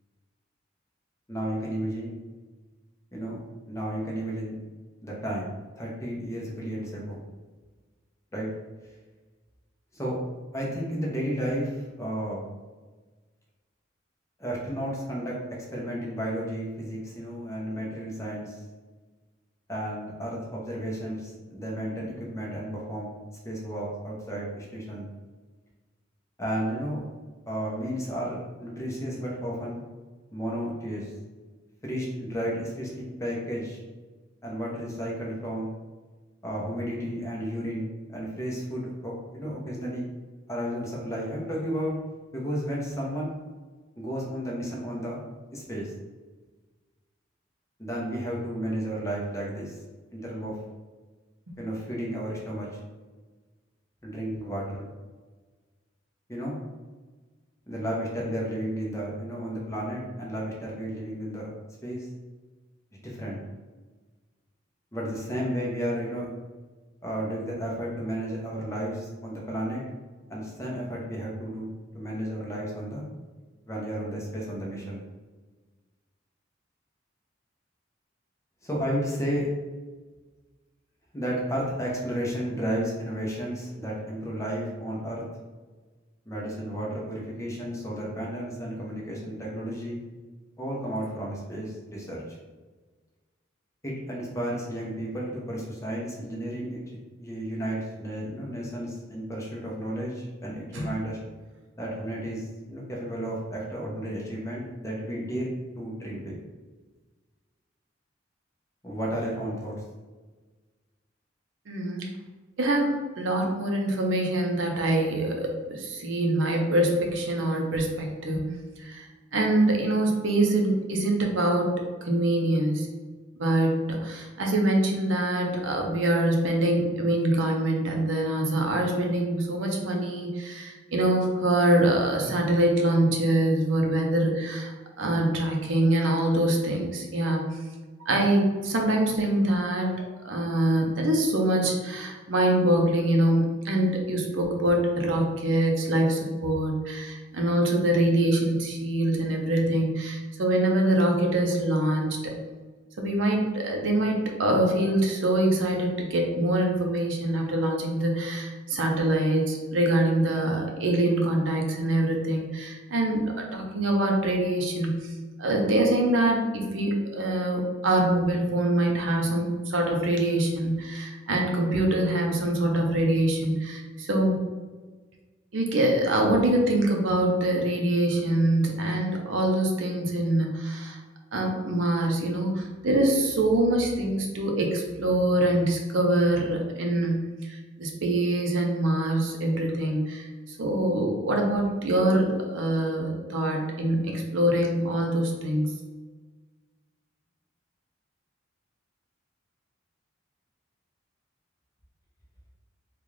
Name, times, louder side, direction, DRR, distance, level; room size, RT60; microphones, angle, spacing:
voice 1, 1.3-2.2 3.1-3.4 3.7-4.5 5.0-7.2 8.3-8.5 9.9-10.2 10.5-12.5 14.4-15.4 15.7-18.6 19.7-23.1 23.4-25.1 26.4-27.0 27.5-29.8 30.3-31.1 31.8-33.8 34.4-35.7 36.4-40.1 40.5-41.9 42.3-43.3 44.0-45.2 45.5-45.9 47.8-49.8 50.1-50.6 51.6-52.7 54.0-54.9 56.3-56.6 57.7-61.5 61.8-62.1 63.0-63.4 64.9-66.3 67.0-69.8 70.3-73.0 73.7-75.0 78.6-79.5 81.1-85.2 86.3-90.0 90.6-92.4 93.8-96.8 97.2-101.2 101.8-105.5 105.8-106.3 108.8-109.7, equal, 15° left, -4 dB, 0.8 m, -32 dB
voice 2, 111.7-112.1 112.6-118.4 118.8-119.1 119.3-121.8 122.0-122.9 123.4-134.7 135.0-137.5 138.0-139.9 140.2-152.4 153.0-165.1 165.4-174.4 175.5-181.0 181.3-190.3 190.6-195.7, right 1 dB, 85° right, 1 dB, 0.7 m, -24 dB
3.8 x 2.4 x 3.2 m, 1.3 s
head